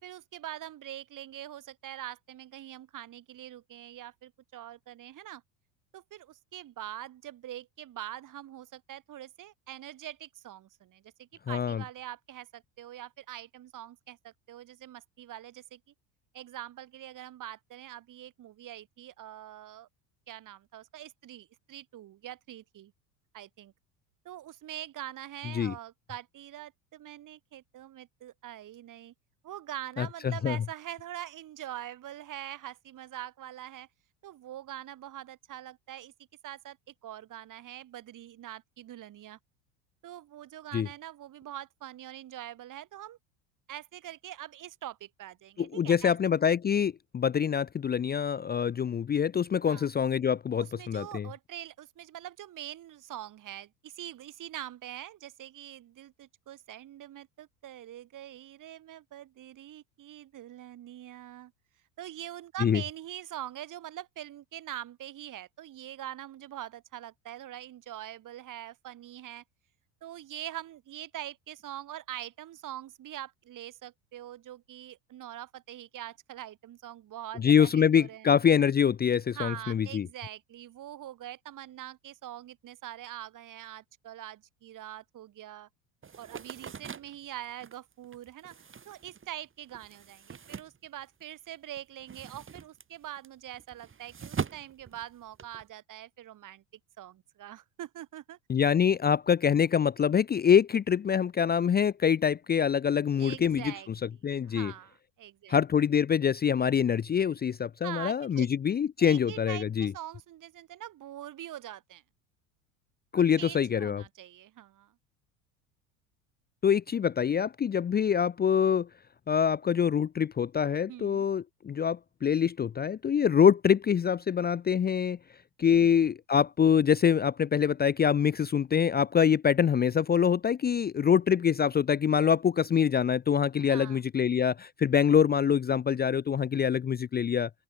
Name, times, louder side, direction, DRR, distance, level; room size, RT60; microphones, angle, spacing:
voice 1, 0.0-5.4 5.9-15.8 16.3-19.9 20.3-22.9 23.3-23.7 24.2-29.1 29.4-33.9 34.2-36.1 36.4-39.4 40.0-43.2 43.7-46.2 49.7-49.9 50.6-61.5 62.0-69.4 70.0-78.3 79.3-85.7 86.2-88.6 88.8-96.6 97.0-98.4 103.2-103.9 104.4-105.6 107.8-108.5 109.0-112.0 113.1-114.9 120.9-121.3 133.7-134.0, right 12 dB, 45° right, 3.1 m, -44 dB
voice 2, 11.5-11.8 25.5-25.7 30.0-30.6 40.7-40.9 45.6-51.3 62.6-62.8 77.4-80.1 98.5-103.7 104.2-104.7 105.5-109.9 113.1-114.0 116.6-118.9 119.3-125.2 125.6-137.5, left 8 dB, 20° left, 0.7 m, -25 dB
sound 1, 86.0-91.5 91.8-95.7, right 6 dB, 25° right, 5.5 m, -42 dB
open air
hypercardioid pair, 75°, 44 cm